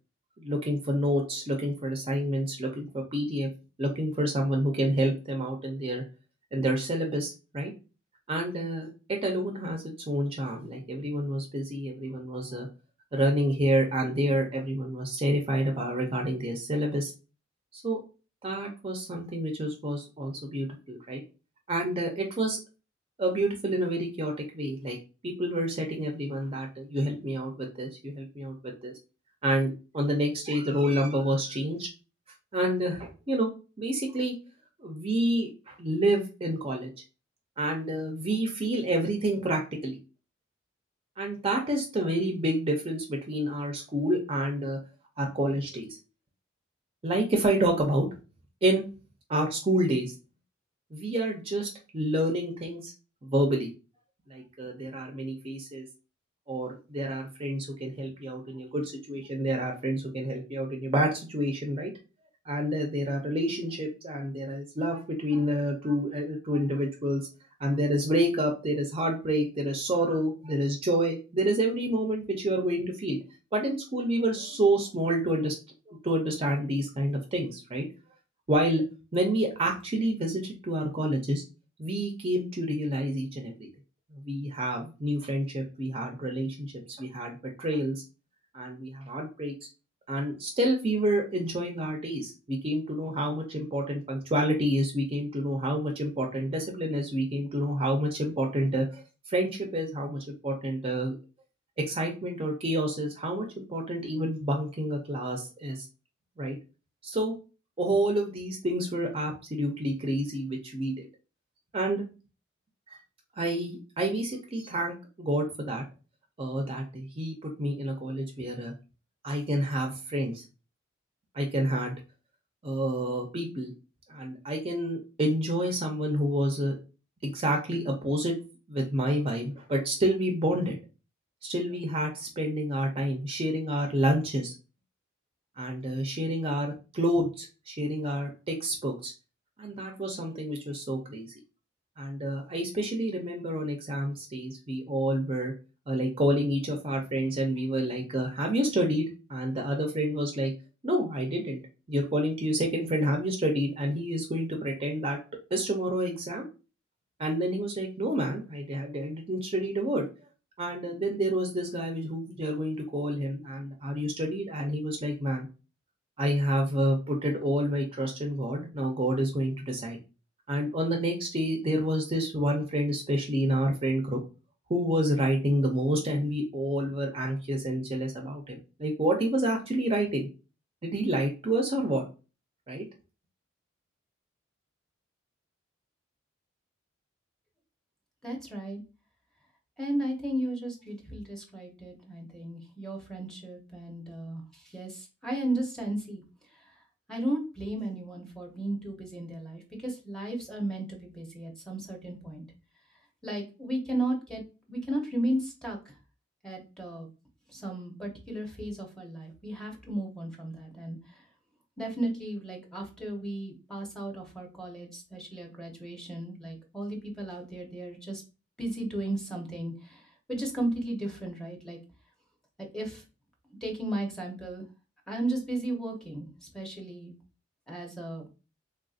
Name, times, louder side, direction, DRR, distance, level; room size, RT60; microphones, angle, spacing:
voice 1, 0.4-3.5 3.8-6.0 6.5-7.7 8.3-12.7 13.1-17.1 17.7-18.0 18.4-21.2 21.7-22.6 23.2-25.0 25.2-28.9 29.4-31.9 32.5-33.5 33.8-34.3 34.8-36.9 37.6-40.0 41.2-44.8 45.2-45.9 47.0-48.1 48.6-48.9 49.3-50.1 50.9-52.9 53.2-53.7 54.3-55.9 56.5-61.9 62.5-67.3 67.6-73.2 73.5-75.6 75.9-77.9 78.5-78.8 79.1-81.4 81.8-83.7 84.1-88.0 88.5-89.5 90.1-101.2 101.8-105.9 106.4-106.6 107.0-107.3 107.8-110.9 111.7-112.1 112.9-113.0 113.4-115.8 116.4-118.7 119.2-120.4 121.3-121.9 122.6-123.7 124.1-126.7 127.2-128.4 128.7-130.8 131.4-134.5 135.6-139.1 139.6-141.3 142.0-145.5 145.9-150.5 150.8-151.6 151.9-155.2 155.5-156.4 157.2-160.1 160.6-165.5 166.2-170.0 170.5-174.2 174.7-180.3 180.8-182.0 182.7-182.8, right 1 dB, 30° right, 2 dB, 0.5 m, -29 dB
voice 2, 188.2-188.8 189.8-196.2 197.1-202.5 203.2-204.4 204.7-205.9 206.4-207.1 207.5-211.2 211.8-218.2 218.6-220.0 220.3-221.8 222.6-223.0 223.6-224.6 225.1-226.3 226.5-227.1 227.7-228.3, right 1 dB, 5° left, -1 dB, 0.7 m, -34 dB
3.4 x 2.5 x 2.3 m, 0.31 s
head